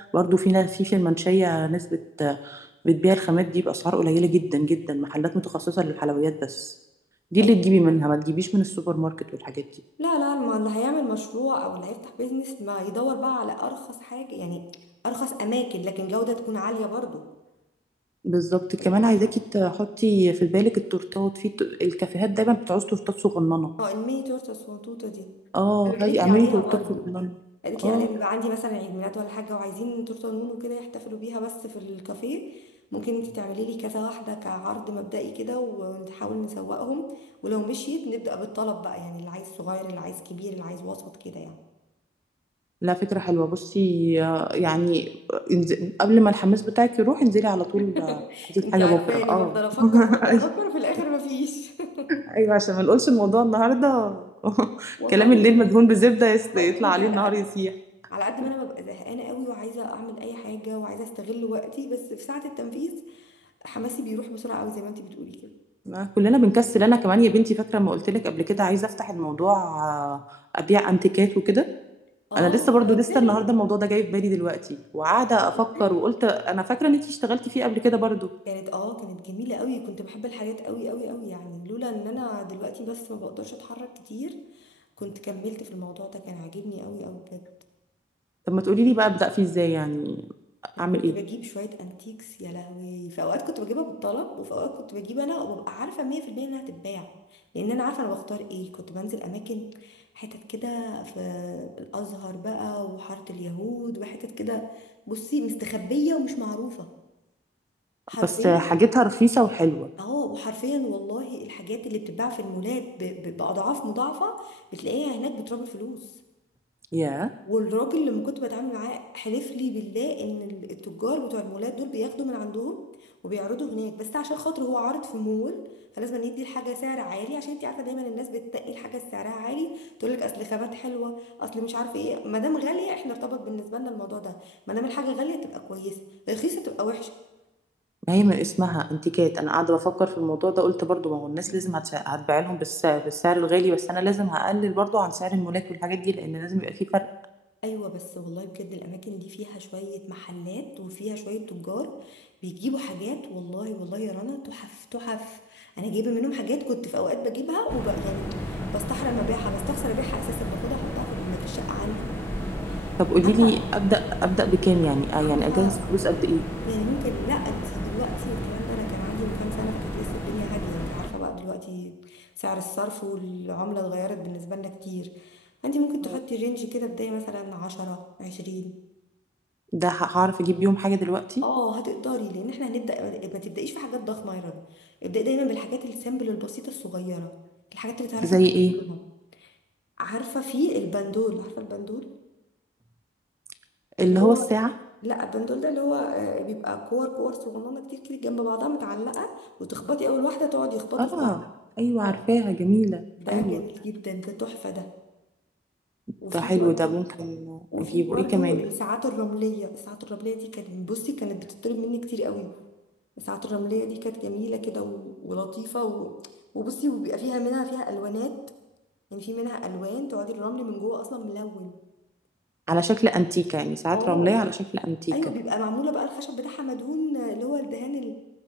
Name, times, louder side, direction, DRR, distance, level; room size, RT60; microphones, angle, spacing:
voice 1, 0.0-6.7 7.3-9.1 9.4-9.6 18.2-23.7 25.5-26.8 27.1-27.3 27.8-28.1 42.8-48.2 48.6-49.5 49.8-50.4 52.1-57.7 65.9-70.2 70.5-71.7 72.4-78.3 88.5-90.2 90.8-91.1 108.2-109.9 116.9-117.3 138.1-147.1 163.0-166.4 176.1-176.2 179.7-181.4 188.2-188.7 194.0-194.7 201.0-201.4 201.8-203.0 203.3-203.6 206.3-208.6 222.7-225.1, right 1 dB, 15° right, 13 dB, 0.5 m, -22 dB
voice 2, 10.0-14.6 15.0-17.2 18.8-19.3 23.8-25.3 25.8-27.0 27.6-32.4 32.9-37.1 37.4-41.6 47.8-52.1 55.0-55.6 56.5-57.4 58.1-62.9 63.6-65.5 72.3-73.3 75.4-76.0 78.5-84.3 85.0-87.4 90.8-97.1 97.5-104.6 105.1-106.9 108.1-108.6 110.0-116.0 117.5-122.8 123.2-125.6 126.0-136.0 136.3-137.1 141.5-141.8 147.6-162.1 162.7-162.8 163.2-163.5 165.2-165.8 166.6-178.7 181.4-184.6 185.0-187.3 187.7-189.0 190.0-192.0 194.0-194.4 195.0-199.3 199.6-201.3 202.0-202.2 203.2-204.9 206.2-206.9 207.7-212.5 213.2-216.1 216.5-218.3 219.1-221.7 223.9-224.3 225.1-228.1, left 2 dB, 70° left, 9 dB, 1.5 m, -30 dB
sound 1, 157.7-171.1, equal, 15° left, 2.1 m, -32 dB
17.5 x 15.0 x 5.5 m, 0.97 s
head